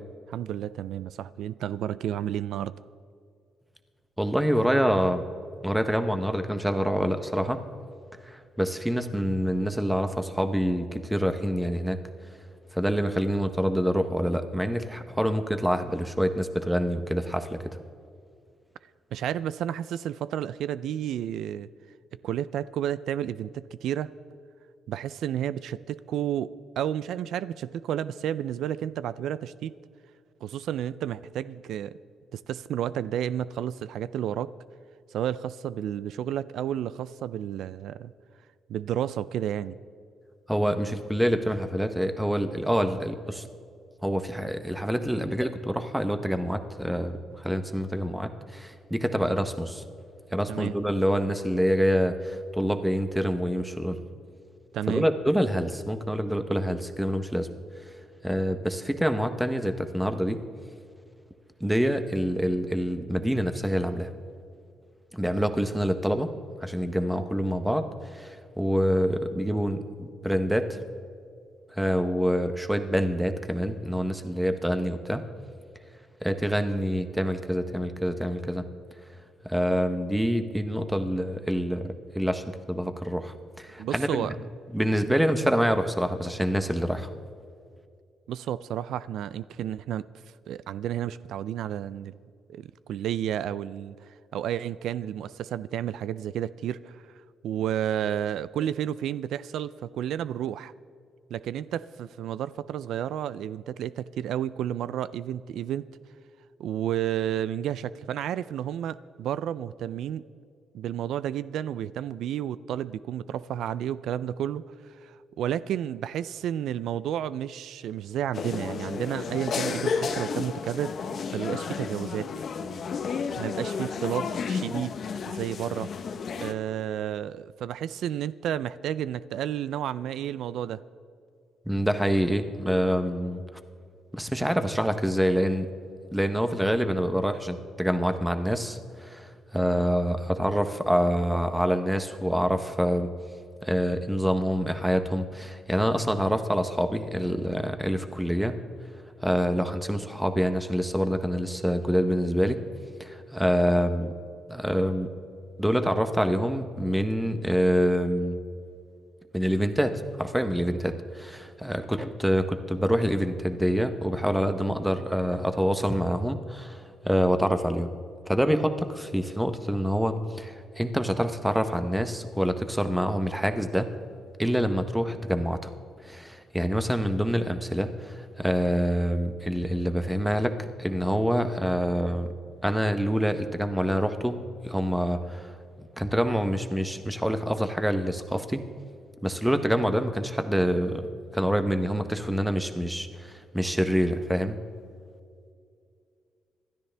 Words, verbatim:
الحمد لله تمام يا صاحبي، انت اخبارك ايه وعامل ايه النهارده؟ والله ورايا ورايا تجمع النهارده كده، مش عارف اروح ولا لا صراحه. بس في ناس من من الناس اللي اعرفها اصحابي كتير رايحين يعني هناك. فده اللي مخليني متردد اروح ولا لا، مع ان الحوار ممكن يطلع اهبل، شويه ناس بتغني وكده في حفله كده. مش عارف، بس انا حاسس الفتره الاخيره دي الكليه بتاعتكم بدات تعمل ايفنتات كتيره. بحس ان هي بتشتتكوا، او مش عارف مش عارف بتشتتكوا ولا لا، بس هي بالنسبه لك انت بعتبرها تشتيت. خصوصا ان انت محتاج تستثمر وقتك ده، يا اما تخلص الحاجات اللي وراك، سواء الخاصه بال- بشغلك او اللي خاصه بال بالدراسه وكده يعني. هو مش الكليه اللي بتعمل حفلات، إيه، هو ال- ال- اه ال- ال- بص. هو في ح- الحفلات اللي قبل كده اللي كنت بروحها، اللي هو التجمعات، آه، خلينا نسميها تجمعات. دي كانت تبع ايراسموس. ايراسموس تمام. دول اللي هو الناس اللي هي جايه، طلاب جايين ترم ويمشوا دول. تمام. فدول دول الهلس، ممكن اقول لك دول دول هلس كده ملهمش لازمه. آه، بس في تجمعات تانية زي بتاعت النهارده دي. دي ال- ال- المدينه نفسها هي اللي عاملاها. بيعملوها كل سنه للطلبه عشان يتجمعوا كلهم مع بعض. وبيجيبوا براندات، آه، وشويه باندات كمان، ان هو الناس اللي هي بتغني وبتاع. آه، تغني، تعمل كذا تعمل كذا تعمل كذا. آم، دي دي النقطه ال- ال- اللي عشان كده بفكر اروح. انا بص بن- هو بالنسبه لي انا مش فارقه معايا اروح صراحه، بس عشان الناس اللي رايحه. بص هو بصراحة احنا يمكن احنا في- عندنا هنا مش متعودين على ان ال- الكلية او ال او ايا كان المؤسسة بتعمل حاجات زي كده كتير، وكل فين وفين بتحصل فكلنا بنروح. لكن انت في في مدار فترة صغيرة الايفنتات لقيتها كتير قوي، كل مرة ايفنت ايفنت ومن جهة شكل. فانا عارف ان هم بره مهتمين بالموضوع ده جدا وبيهتموا بيه، والطالب بيكون مترفه عليه والكلام ده كله. ولكن بحس ان الموضوع مش مش زي عندنا. يعني عندنا ايا كان الايفنت حتى لو كان متكرر ما بيبقاش فيه تجاوزات، ما بيبقاش فيه اختلاط شديد زي بره. آه، فبحس ان انت محتاج انك تقلل نوعا ما ايه الموضوع ده. مم، ده حقيقي. آم، بس مش عارف اشرح لك ازاي، لان لان هو في الغالب انا ببقى رايح عشان تجمعات مع الناس. آه، اتعرف آه، على الناس واعرف آه، آه، إيه نظامهم، إيه حياتهم. يعني انا اصلا اتعرفت على اصحابي ال- اللي في الكليه. آه، لو هنسمي صحابي يعني، عشان لسه برضه كان لسه جداد بالنسبه لي. آم، آم، دول اتعرفت عليهم من آم، من الايفنتات، حرفيا من الايفنتات. آه، كنت كنت بروح الايفنتات دي وبحاول على قد ما اقدر آه، اتواصل معاهم، آه، واتعرف عليهم. فده بيحطك في في نقطة ان هو انت مش هتعرف تتعرف على الناس ولا تكسر معاهم الحاجز ده الا لما تروح تجمعاتهم. يعني مثلا من ضمن الامثلة، آه، اللي اللي بفهمها لك ان هو، آه، انا لولا التجمع اللي انا روحته، هم كان تجمع مش مش مش هقول لك افضل حاجه لثقافتي. بس لولا التجمع ده ما كانش حد كان قريب مني. هم اكتشفوا ان انا مش مش مش شرير، فاهم.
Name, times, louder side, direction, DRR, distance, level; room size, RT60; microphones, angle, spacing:
voice 1, 0.3-2.7 19.1-21.7 22.2-24.1 24.9-29.7 30.4-32.0 32.3-34.5 35.1-38.1 38.7-39.8 50.5-50.7 54.7-55.0 83.8-84.3 88.3-90.0 90.5-92.1 92.5-97.1 97.4-100.7 101.3-105.9 106.6-110.2 110.7-122.3 123.4-124.9 125.3-125.9 126.4-130.8, right 10 dB, 75° right, 16 dB, 0.3 m, -31 dB
voice 2, 4.2-5.2 5.6-7.6 8.2-12.0 12.7-17.8 40.5-43.5 44.0-49.8 50.3-54.0 54.9-57.5 57.8-57.9 58.2-60.4 61.6-64.1 65.1-66.3 66.6-70.8 71.7-75.2 76.2-78.6 79.4-84.3 84.7-87.1 131.7-133.4 134.1-135.7 136.1-143.1 143.6-148.6 149.2-152.6 153.0-154.1 154.5-155.1 155.6-158.4 159.3-167.9 168.3-173.9 174.4-175.6 176.0-180.5 180.8-182.3 182.6-188.7 189.2-191.0 191.3-194.6, equal, 5° right, 8 dB, 0.8 m, -26 dB
sound 1, 118.3-126.5, left 5 dB, 45° left, 0.8 m, -32 dB
27.0 x 12.5 x 3.4 m, 2.3 s
cardioid pair, 155°, 0 cm